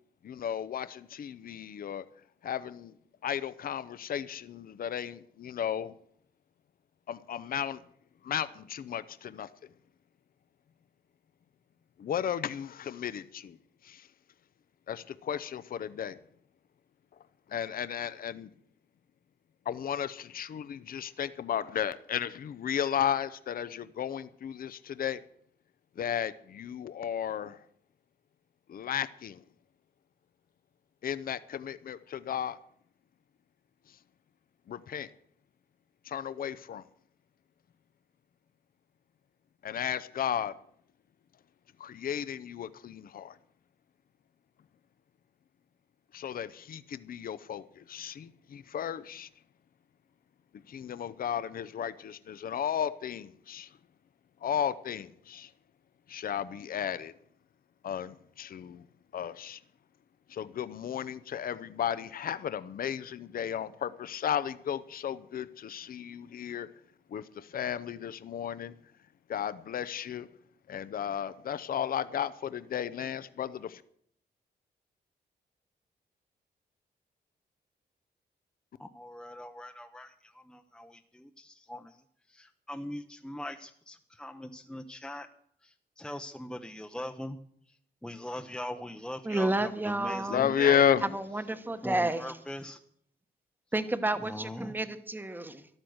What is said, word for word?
you know, watching T V or having idle conversations that ain't, you know, amount mounting too much to nothing. What are you committed to? That's the question for the day. And and and, and I want us to truly just think about that. And if you realize that as you're going through this today, that you are lacking in that commitment to God, repent, turn away from, and ask God to create in you a clean heart so that he could be your focus. Seek ye first the kingdom of God and his righteousness, and all things, all things shall be added unto us. So good morning to everybody. Have an amazing day on purpose. Sally Goat, so good to see you here with the family this morning. God bless you. And uh, that's all I got for today. Lance, brother, the All right, all right, all right. Y'all know how we do. Just want to unmute your mics, put some comments in the chat. Tell somebody you love them. We love y'all. We love y'all. We love y'all. Love you. Have a wonderful day. Purpose. Think about what uh-huh. you're committed to.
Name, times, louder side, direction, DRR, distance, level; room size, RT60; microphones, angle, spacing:
voice 1, 0.2-2.0 2.4-2.9 3.2-5.9 7.1-7.8 8.2-9.5 12.0-13.6 13.8-14.1 14.9-16.2 17.5-18.5 19.7-25.2 26.0-27.6 28.7-29.4 31.0-32.6 34.7-35.1 36.0-36.8 39.6-40.6 41.8-43.4 46.1-49.3 50.7-53.7 54.4-55.5 56.1-57.1 57.8-58.9 59.1-59.6 60.3-66.7 67.1-68.7 69.3-70.3 70.7-73.8 90.3-91.0, left 9 dB, 60° left, 15 dB, 0.7 m, -33 dB
voice 2, 78.8-80.1 80.5-81.9 82.3-85.3 86.0-87.4 88.0-90.8 91.8-92.8 94.3-94.7, left 1 dB, 5° left, 5 dB, 0.8 m, -40 dB
voice 3, 89.2-90.5 91.1-92.4 93.7-95.7, right 2 dB, 10° right, 11 dB, 1.1 m, -31 dB
13.5 x 11.5 x 7.9 m, 0.66 s
wide cardioid pair, 120°, 17 cm